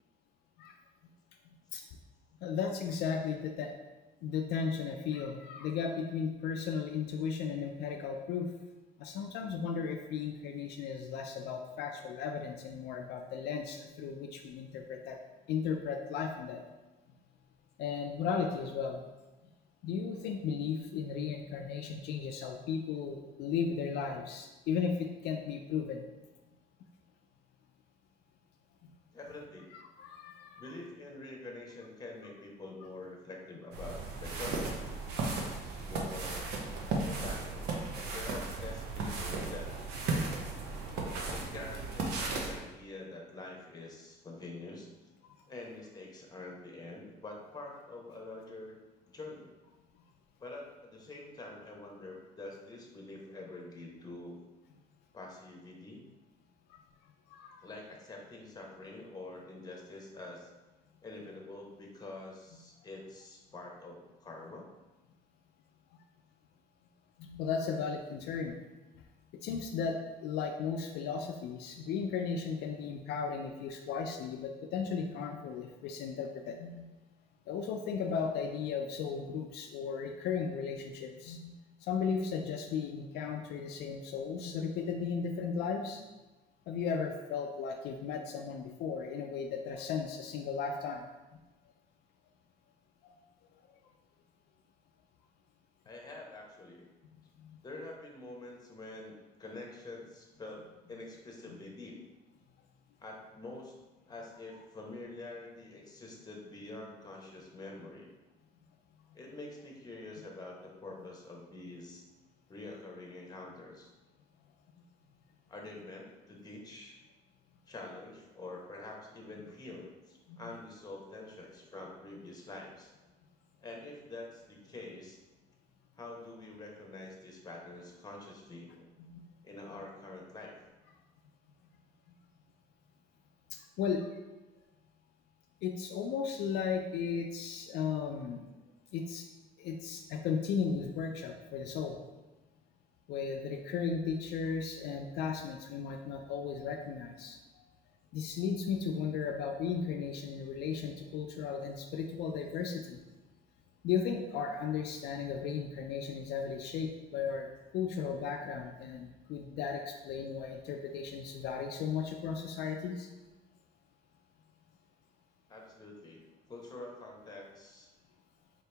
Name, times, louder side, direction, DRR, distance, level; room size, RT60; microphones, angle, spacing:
voice 1, 2.4-3.7 4.2-8.5 9.0-15.2 15.5-16.6 17.8-19.0 19.8-26.0 28.8-28.9 29.7-30.6 56.7-56.8 57.3-57.6 67.2-68.6 69.4-76.9 77.5-81.5 81.8-86.0 86.7-91.1 93.0-93.1 97.4-97.6 120.3-120.4 129.0-129.2 133.5-134.1 135.6-138.5 138.9-139.3 139.6-142.0 143.1-147.4 148.1-153.0 153.8-163.1, left 6 dB, 80° left, 3 dB, 0.4 m, -35 dB
voice 2, 29.1-29.7 30.6-34.9 35.8-36.5 37.0-37.7 37.9-39.7 41.3-44.9 45.5-48.8 49.1-49.5 50.4-54.4 55.1-56.0 57.6-60.5 61.0-64.7 95.8-96.9 97.6-99.1 99.4-100.6 100.9-102.0 103.0-103.7 104.1-108.1 109.1-112.0 112.5-113.9 115.5-117.0 117.7-122.9 123.6-125.2 126.0-128.9 129.4-130.5 165.5-167.9, left 2 dB, 25° left, 0 dB, 0.9 m, -46 dB
sound 1, 33.7-42.6, right 3 dB, 80° right, 0.8 m, -36 dB
4.4 x 2.8 x 3.3 m, 1.1 s
cardioid pair, 110°, 17 cm